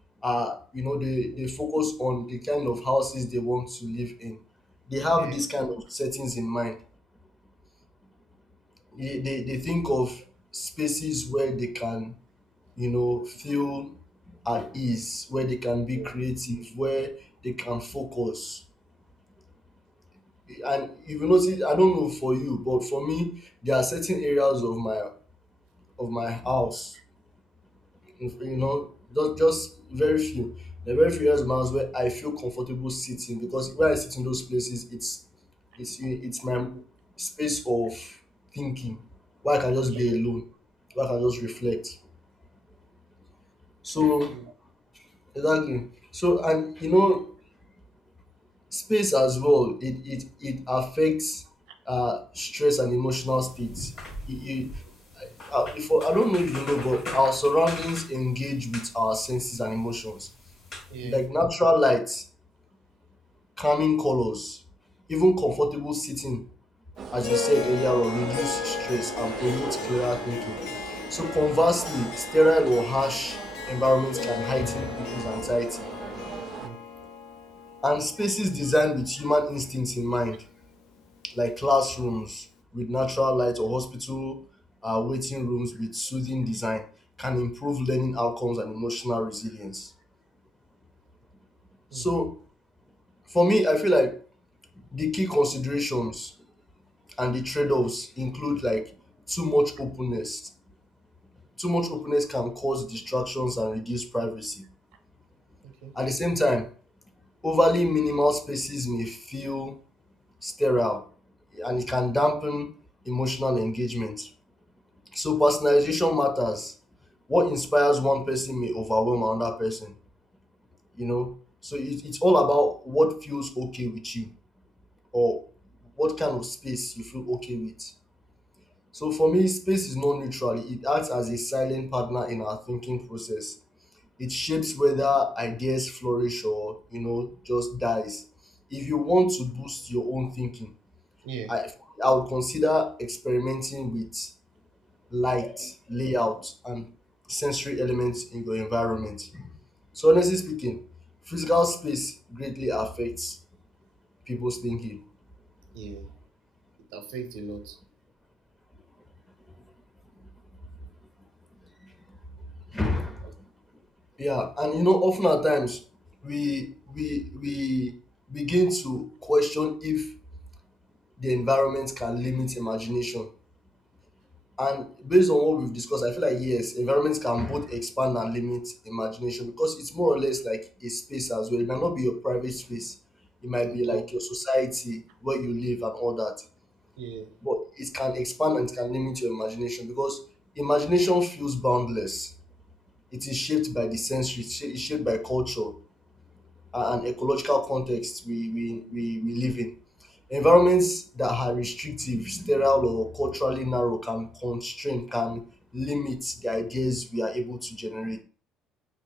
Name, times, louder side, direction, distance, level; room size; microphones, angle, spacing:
voice 1, 0.2-4.4 4.9-6.8 8.9-10.2 10.5-12.2 12.8-13.9 14.3-17.1 17.4-18.6 20.5-25.1 26.0-27.0 28.2-30.5 30.8-35.2 35.8-36.7 37.2-38.2 38.5-39.0 39.4-40.4 40.9-41.9 43.8-44.3 45.3-45.9 46.1-47.3 48.7-51.4 51.9-53.9 54.3-54.8 55.2-60.3 61.0-62.2 63.6-64.6 65.1-66.4 67.1-73.4 73.7-75.8 77.8-80.4 81.2-82.5 82.7-84.4 84.8-86.8 87.2-89.9 91.9-92.3 93.3-94.2 94.8-96.3 97.2-98.9 99.3-100.4 101.6-104.6 105.9-106.7 107.4-109.8 110.4-111.0 111.5-112.7 113.1-114.3 115.1-116.7 117.3-119.9 121.0-121.3 121.6-124.3 125.1-125.4 126.0-127.9 128.9-133.5 134.2-138.2 138.7-140.7 141.5-141.7 142.0-144.3 145.1-146.9 147.3-149.5 149.9-150.8 151.3-153.4 154.3-155.0 162.7-163.3 164.2-165.8 166.2-167.9 168.3-170.1 171.2-173.3 174.6-182.9 183.4-186.3 187.4-190.2 190.6-192.3 193.1-195.7 196.7-199.7 200.3-205.4 205.7-208.2, left 1 dB, 10° left, 0.5 m, -26 dB
voice 2, 39.9-40.2 43.9-44.5 60.9-61.2 76.6-76.8 91.9-92.1 105.6-105.9 141.2-141.5 145.6-145.7 155.7-156.1 156.9-157.8 183.8-184.0 187.0-187.3 198.8-199.1, right 6 dB, 90° right, 0.6 m, -39 dB
sound 1, 53.3-61.3, left 1 dB, 40° left, 1.5 m, -41 dB
sound 2, 67.0-76.7, right 6 dB, 40° right, 0.3 m, -39 dB
Harp, 67.2-79.7, left 5 dB, 85° left, 0.5 m, -35 dB
2.8 x 2.4 x 3.8 m
cardioid pair, 115°, 0 cm